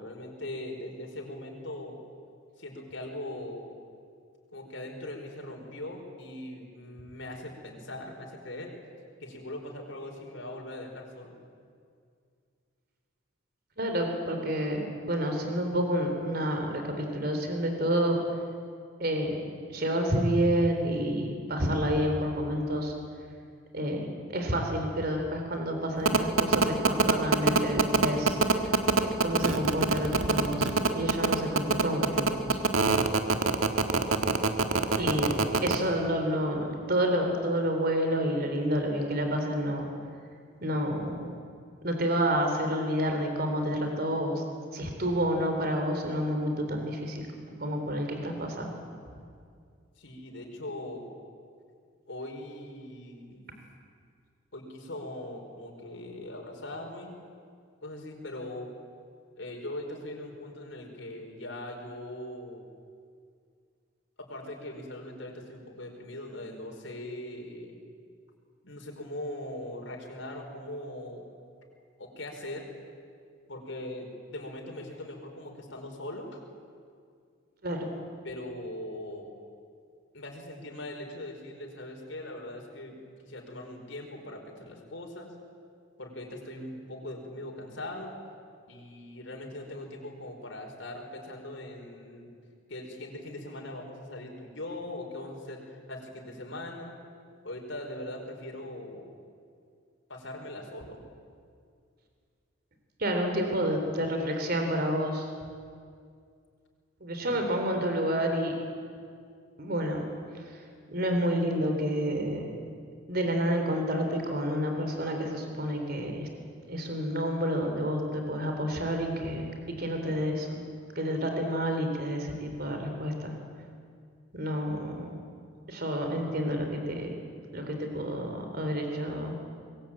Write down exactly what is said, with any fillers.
Realmente en ese momento siento que algo como que adentro de mí se rompió y me hace pensar, me hace creer que si vuelvo a pasar por algo así me va a volver a dejar solo. Claro, porque, bueno, haciendo un poco un- una recapitulación de todo, eh, llevarse bien y pasarla bien por momentos eh, es fácil, pero después cuando pasan estas cosas es cuando realmente ves cómo se comportan los chicos y ellos no se comportan como los chicos. Y eso no, no, todo lo, todo lo bueno y lo lindo, lo bien que la pasen, no, no, no te va a hacer olvidar de cómo te trató o si estuvo o no para vos en un momento tan difícil como por el que estás pasando. Sí, de hecho, hoy, hoy quiso como que abrazarme, cosas así, pero eh, yo ahorita estoy en un punto en el que ya yo, aparte de que mi salud mental ahorita estoy un poco deprimido, eh, no sé, no sé cómo reaccionar o cómo, o qué hacer, porque de momento me siento mejor como que estando solo, Claro, pero me hace sentir mal el hecho de decirle, ¿sabes qué? La verdad es que quisiera tomar un tiempo para pensar las cosas, porque ahorita estoy un poco deprimido, cansado, y realmente no tengo tiempo como para estar pensando en que el siguiente fin de semana vamos a salir tú y yo, o qué vamos a hacer la siguiente semana. Ahorita de verdad prefiero pasármela solo. claro, un tiempo de, de reflexión para vos. Porque yo me pongo en tu lugar y, bueno, no es muy lindo que de la nada encontrarte con una persona que se supone que es, es un hombro donde vos te podés apoyar y que, y que no te dé eso, que te trate mal y te dé ese tipo de respuesta. No, yo entiendo lo que te, lo que te puedo haber hecho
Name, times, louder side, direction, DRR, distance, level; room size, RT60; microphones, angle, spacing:
voice 1, 0.0-2.0 2.6-3.7 4.5-8.7 9.2-11.4 34.9-36.0 50.0-51.0 52.1-53.4 54.5-57.1 57.8-58.7 59.4-62.7 64.2-67.8 68.6-71.3 72.0-72.7 73.5-76.4 78.2-79.3 80.1-83.0 83.2-85.3 86.0-88.1 88.7-92.3 92.7-96.9 97.4-99.2 100.1-101.0 107.2-107.4, left 1 dB, 65° left, 1 dB, 4.9 m, -40 dB
voice 2, 13.8-18.2 19.0-19.4 19.7-22.9 23.7-28.4 29.0-30.7 30.9-32.6 35.0-35.3 35.6-39.9 40.6-41.3 41.8-44.4 44.7-47.3 47.6-48.8 77.6-77.9 103.0-105.3 107.0-108.5 109.6-110.1 110.3-112.5 113.1-116.3 116.7-120.6 121.0-123.4 124.3-125.2 125.7-127.1 127.5-129.4, equal, 50° right, 4 dB, 3.7 m, -29 dB
sound 1, 26.0-35.7, right 3 dB, 85° right, 1.8 m, -23 dB
25.5 x 22.0 x 8.7 m, 2.2 s
head